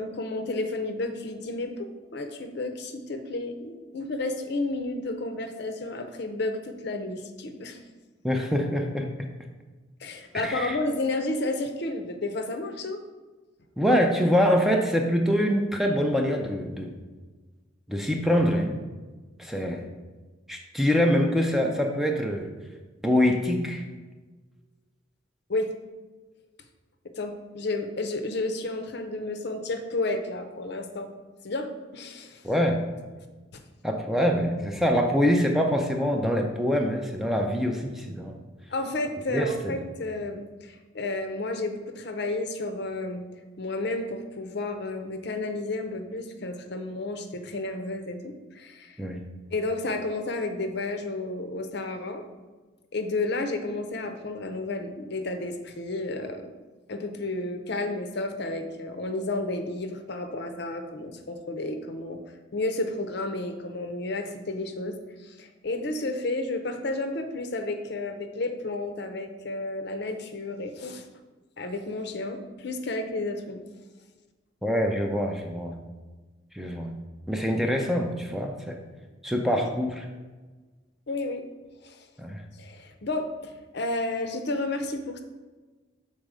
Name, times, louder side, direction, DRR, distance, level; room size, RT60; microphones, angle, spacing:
voice 1, 0.0-7.8 10.0-13.0 25.5-25.7 27.1-31.1 31.4-32.4 33.5-33.6 38.7-43.3 43.6-49.0 49.5-52.2 52.9-56.5 56.9-62.2 62.5-64.9 65.2-71.0 71.6-73.6 79.5-79.6 81.1-81.4 81.8-82.1 82.5-85.2, left 2 dB, 55° left, 7 dB, 0.6 m, -32 dB
voice 2, 8.2-9.1 10.3-10.8 13.8-16.9 17.9-18.7 19.4-19.9 20.5-22.5 23.0-23.8 32.4-32.8 33.8-38.3 39.3-39.7 49.0-49.2 74.6-75.8 76.5-76.9 77.3-78.8 79.2-79.9 82.2-82.4, equal, ahead, 2 dB, 0.4 m, -24 dB
6.5 x 4.1 x 4.8 m, 1.3 s
head